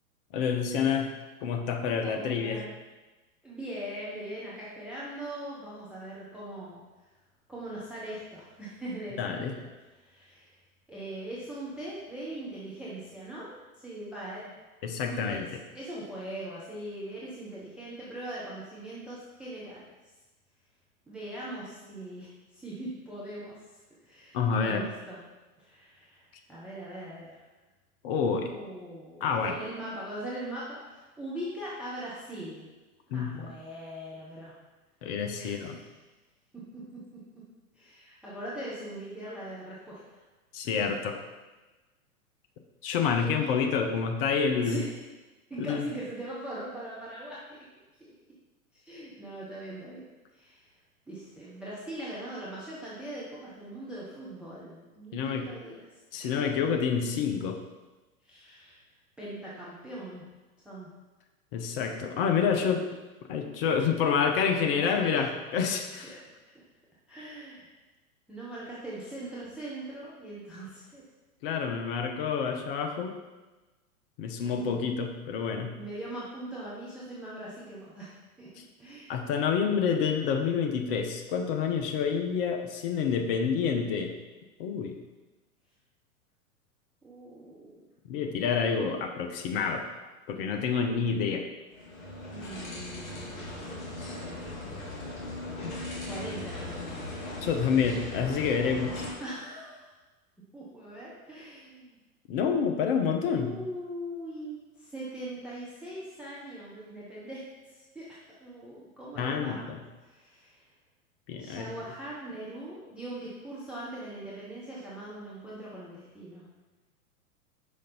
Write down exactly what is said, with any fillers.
Hola Luciana, ¿cómo estás para la trivia? Hola, bien, bien, acá esperando. Vamos a ver cómo, cómo nos sale esto de la Dale. trivia. Eh, es un test de inteligencia, ¿no? Sí, va, eh, no un test, Exactamente. es un juego, así, eres inteligente, prueba de conocimientos generales. Veamos si, si podemos Vamos a con ver. esto. A ver, a ver, a ver. Uy. Uh, Ah, bueno. el mapa, cuando sale el mapa, ubica a Brasil. Ah, Mm, bueno, pero Hubiera sido. acordate de subrayar la respuesta. Cierto. Yo marqué un poquito como está ahí Sí, el, casi que el- se te va por, para Paraguay. No, está bien, está bien. Dice, Brasil ha ganado la mayor cantidad de copas del mundo de fútbol. si no Mil me, perdidas. si no me equivoco, tiene cinco. Pentacampeón son. Exacto. Ah, mira, yo, ay, yo por marcar en general, mira, casi. No marcaste el centro-centro y entonces Claro, me marcó allá abajo. Me sumó poquito, pero bueno. me dio más puntos a mí. Yo soy más Brasil que vos. Hasta noviembre del dos mil veintitrés. ¿Cuántos años lleva India siendo independiente? Uy, Uh, voy a tirar algo aproximado, porque no tengo ni idea. cuarenta. Yo también, así que veremos. Uh, a ver. No, pará un montón. Uy, setenta y seis años de independencia. Uh, ¿cómo lo Tanto. más? Bien, a ver. Jawaharlal Nehru dio un discurso antes de la independencia llamado Un encuentro con el destino.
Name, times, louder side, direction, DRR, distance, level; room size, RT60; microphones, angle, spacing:
voice 1, 0.3-1.1 1.4-2.6 9.2-9.6 14.8-15.5 24.3-24.9 28.0-28.5 29.2-29.6 33.1-33.5 35.0-35.8 40.5-41.2 42.8-44.8 45.6-45.8 55.1-55.5 56.1-57.6 61.5-62.9 63.3-66.2 71.4-73.2 74.2-75.8 79.1-84.1 84.6-85.0 88.1-89.9 90.3-91.5 97.4-99.0 102.3-103.5 109.2-109.8 111.3-111.7, left 6 dB, 40° left, 5 dB, 0.7 m, -28 dB
voice 2, 2.0-2.7 3.4-6.8 7.5-10.6 10.9-14.5 15.1-15.4 15.7-19.9 21.1-23.6 24.0-25.2 25.6-27.4 28.5-32.7 33.1-34.5 35.4-35.9 36.5-37.0 37.7-40.2 44.6-45.0 45.5-47.6 48.7-50.1 50.3-50.7 51.1-56.3 58.2-58.8 59.2-60.3 60.6-60.9 64.6-65.3 66.0-66.2 67.1-67.7 68.3-71.0 74.4-75.0 75.7-78.5 78.8-79.2 87.0-87.9 92.3-94.5 96.0-97.1 99.2-99.9 100.5-102.0 103.3-108.1 108.4-109.7 110.0-110.7 111.4-116.5, right 1 dB, ahead, -8 dB, 0.4 m, -41 dB
sound 1, 91.7-99.1, left 2 dB, 60° left, 1.9 m, -38 dB
5.2 x 5.1 x 4.1 m, 1.2 s
figure-of-eight pair, 105°, 45 cm